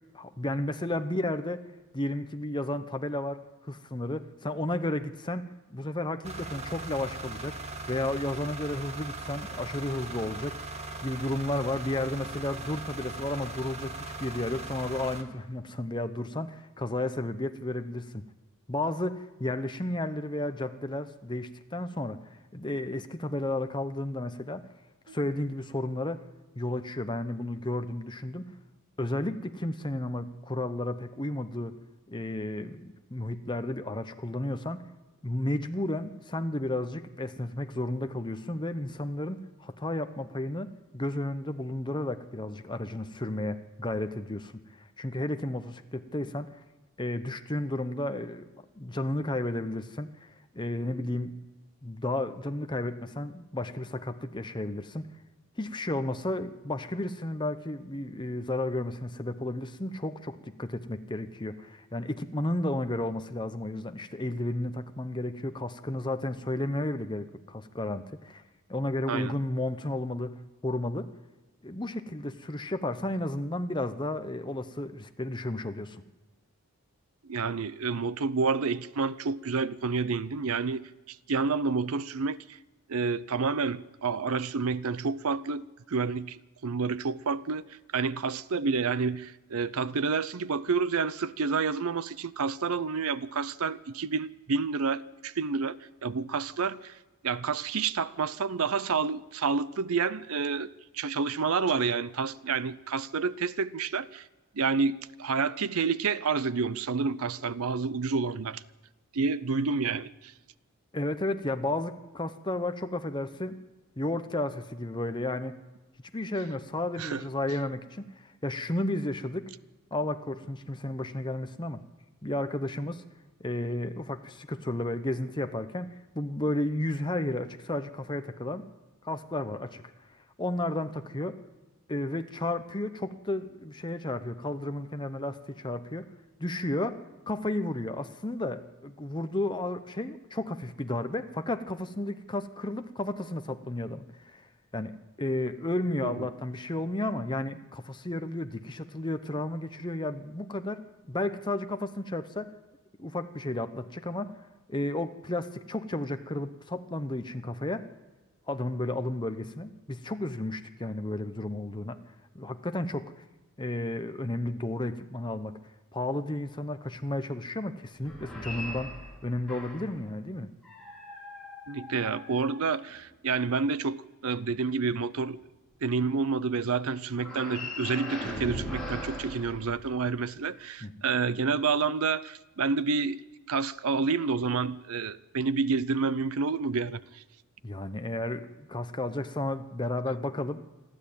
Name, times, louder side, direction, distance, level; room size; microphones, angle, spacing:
voice 1, 0.1-1.6 1.9-3.4 3.7-5.4 5.7-7.6 7.9-10.6 11.0-13.9 14.2-18.2 18.7-24.6 25.1-26.2 26.6-28.4 29.0-31.8 32.1-34.8 35.2-44.5 44.8-46.5 47.0-48.5 48.8-51.3 51.8-55.1 55.6-68.4 68.7-70.3 70.6-71.1 71.6-76.0 110.9-113.5 114.0-115.5 116.1-119.5 119.9-121.8 122.2-123.0 123.4-125.9 126.1-128.6 129.0-129.8 130.1-131.3 131.9-136.0 136.4-144.5 144.7-152.5 153.0-154.3 154.7-157.9 158.5-162.0 162.3-163.2 163.6-165.5 165.9-168.9 169.2-170.5 180.8-180.9 187.6-190.6, left 1 dB, 20° left, 0.9 m, -33 dB
sound 1, 6.2-15.2, right 2 dB, 30° right, 1.7 m, -39 dB
voice 2, 77.3-82.4 82.9-87.6 87.9-96.9 97.2-100.7 100.9-104.2 104.6-108.6 109.1-110.3 117.0-117.2 146.0-146.3 171.7-175.4 175.8-183.2 183.5-187.2, right 5 dB, 80° right, 0.6 m, -29 dB
sound 2, 168.0-170.0 170.6-173.0 177.1-180.3, left 1 dB, 5° left, 5.0 m, -40 dB
27.0 x 13.0 x 8.7 m
head